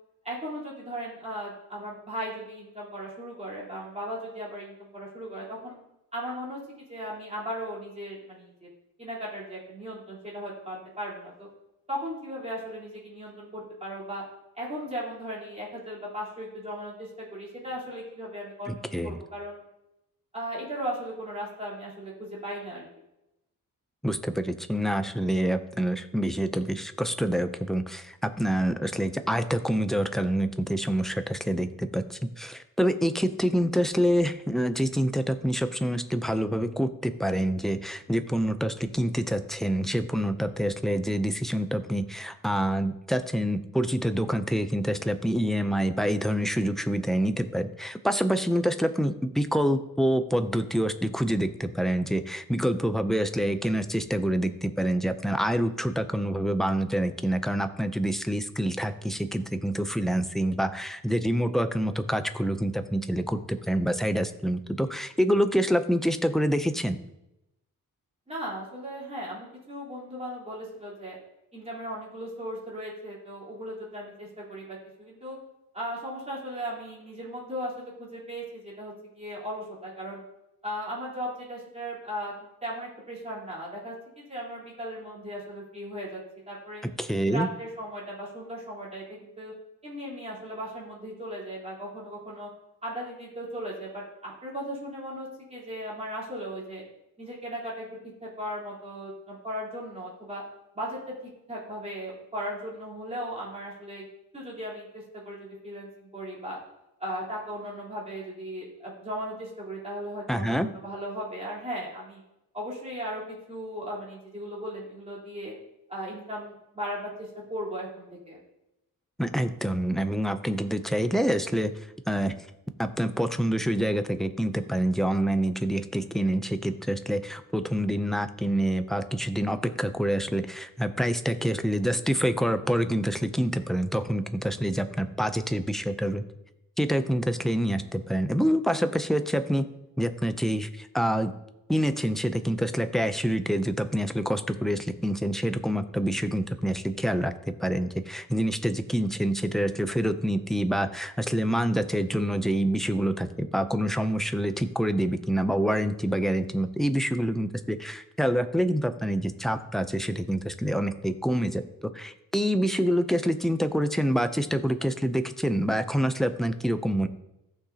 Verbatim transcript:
এখনো যদি ধরেন আ আমার ভাই যদি ইনকাম করা শুরু করে বা আমার বাবা যদি আবার ইনকাম করা শুরু করে, তখন আমার মনে হচ্ছে কি যে আমি আবারও নিজের মানে যে কেনাকাটার যে একটা নিয়ন্ত্রণ সেটা হয়তো আনতে পারব না। তো তখন কিভাবে আসলে নিজেকে নিয়ন্ত্রণ করতে পারবো বা এখন যেমন ধরেন এই এক হাজার বা পাঁচশ একটু জমানোর চেষ্টা করি, সেটা আসলে কিভাবে আমি কন্ট্রোল ওকে। করব? কারণ আ এটারও আসলে কোন রাস্তা আমি আসলে খুঁজে পাই না আরকি। বুঝতে পেরেছি। না আসলে আপনার বিষয়টা বেশ কষ্টদায়ক এবং আপনার আসলে এই যে আয়টা কমে যাওয়ার কারণে কিন্তু এই সমস্যাটা আসলে দেখতে পাচ্ছি। তবে এই ক্ষেত্রে কিন্তু আসলে আ যে চিন্তাটা আপনি সবসময় আসলে ভালোভাবে করতে পারেন যে, যে পণ্যটা আসলে কিনতে চাচ্ছেন, সে পণ্যটাতে আসলে যে ডিসিশনটা আপনি আ চাচ্ছেন পরিচিত দোকান থেকে কিন্তু আসলে আপনি ইএমআই বা এই ধরনের সুযোগ সুবিধায় নিতে পারেন। পাশাপাশি কিন্তু আসলে আপনি বিকল্প পদ্ধতিও আসলে খুঁজে দেখতে পারেন যে বিকল্পভাবে আসলে কেনার চেষ্টা করে দেখতে পারেন যে আপনার আয়ের উৎসটা কোনোভাবে বাড়ানো যায় কিনা। কারণ আপনার যদি আসলে স্কিল থাকে সেক্ষেত্রে কিন্তু ফ্রিল্যান্সিং বা যে রিমোট ওয়ার্কের মতো কাজগুলো কিন্তু আপনি চাইলে করতে পারেন বা সাইড হাসেল এর মতো। তো এগুলো কি আসলে আপনি চেষ্টা করে দেখেছেন? না, আসলে হ্যাঁ, আমার কিছু বন্ধু-বান্ধব বলেছিল যে, ইনকামের অনেকগুলো সোর্স রয়েছে। তো ওগুলো যদি আমি চেষ্টা করি বা কিছু। কিন্তু আ সমস্যা আসলে আমি নিজের মধ্যেও আসলে খুঁজে পেয়েছি যেটা হচ্ছে গিয়ে অলসতা। কারণ আ আমার জব যেটা সেটার আ তেমন একটা প্রেশার না। দেখা যাচ্ছে কি যে, আমার বিকালের মধ্যে আসলে ফ্রি হয়ে যাচ্ছি। তারপরে ওকে। এই যে রাত্রের সময়টা বা সন্ধ্যার সময়টা এটা কিন্তু এমনি, এমনি আসলে বাসার মধ্যেই চলে যায় বা কখনো, কখনো আড্ডা দিতে, দিতেও চলে যায়। বাট আপনার কথা শুনে মনে হচ্ছে কি যে, আমার আসলে ওই যে নিজের কেনাকাটা একটু ঠিকঠাক করার মতো আ করার জন্য অথবা বাজেটটা ঠিকঠাক ভাবে করার জন্য হলেও আমার আসলে একটু যদি আমি চেষ্টা করি যদি ফ্রিল্যান্সিং করি বা আ টাকা অন্যান্যভাবে যদি আ জমানোর চেষ্টা করি তাহলে হয়তো হ্যাঁ, আমার হ্যাঁ। জন্য ভালো হবে। আর হ্যাঁ, আমি অবশ্যই আরো কিছু আ মানে যে যেগুলো বললেন এগুলো দিয়ে আ ইনকাম বাড়াবার চেষ্টা করব এখন থেকে। না একদম এবং আপনি কিন্তু চাইলে আসলে আ আপনার পছন্দসই জায়গা থেকে কিনতে পারেন যে অনলাইনে যদি আজকে কেনেন সেক্ষেত্রে আসলে প্রথম দিন না কিনে বা কিছুদিন অপেক্ষা করে আসলে আ প্রাইসটাকে আসলে জাস্টিফাই করার পরে কিন্তু আসলে কিনতে পারেন। তখন কিন্তু আসলে এই যে আপনার বাজেটের বিষয়টা রয়েছে, সেটা কিন্তু আসলে নিয়ে আসতে পারেন এবং পাশাপাশি হচ্ছে আপনি যে আপনার যেই আ কিনেছেন সেটা কিন্তু আসলে একটা অ্যাসিউরিটি যেহেতু আপনি আসলে কষ্ট করে আসলে কিনছেন সেরকম একটা বিষয় কিন্তু আপনি আসলে খেয়াল রাখতে পারেন যে জিনিসটা যে কিনছেন সেটার আসলে ফেরত নীতি বা আসলে মান যাচাইয়ের জন্য যেই বিষয়গুলো থাকে বা কোনো সমস্যা হলে ঠিক করে দেবে কিনা বা ওয়ারেন্টি বা গ্যারান্টির মতো এই বিষয়গুলো কিন্তু আসলে খেয়াল রাখলে কিন্তু আপনার এই যে চাপটা আছে সেটা কিন্তু আসলে অনেকটাই কমে যাবে। তো এই বিষয়গুলো কি আসলে চিন্তা করেছেন বা চেষ্টা করে কি আসলে দেখেছেন বা এখন আসলে আপনার কিরকম মনে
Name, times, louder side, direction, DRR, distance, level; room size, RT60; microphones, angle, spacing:
voice 1, 0.3-5.8 6.1-8.7 9.0-11.5 11.9-14.2 14.6-19.6 20.3-22.9 68.3-71.2 71.5-75.4 75.7-80.2 80.6-82.3 82.6-86.8 87.2-89.5 89.8-92.5 92.8-96.8 97.2-97.9 98.2-100.4 100.7-104.1 104.3-106.6 107.0-112.2 112.5-113.2 113.5-115.5 115.9-118.4, equal, 20° right, -6 dB, 3.4 m, -37 dB
voice 2, 18.7-19.2 24.0-67.0 86.8-87.5 110.3-110.7 119.2-121.7 122.1-122.3 122.8-136.2 136.8-139.6 140.0-141.3 141.7-147.3 147.6-167.1, equal, ahead, 8 dB, 0.4 m, -27 dB
14.5 x 6.2 x 2.8 m, 0.89 s
wide cardioid pair, 150°, 34 cm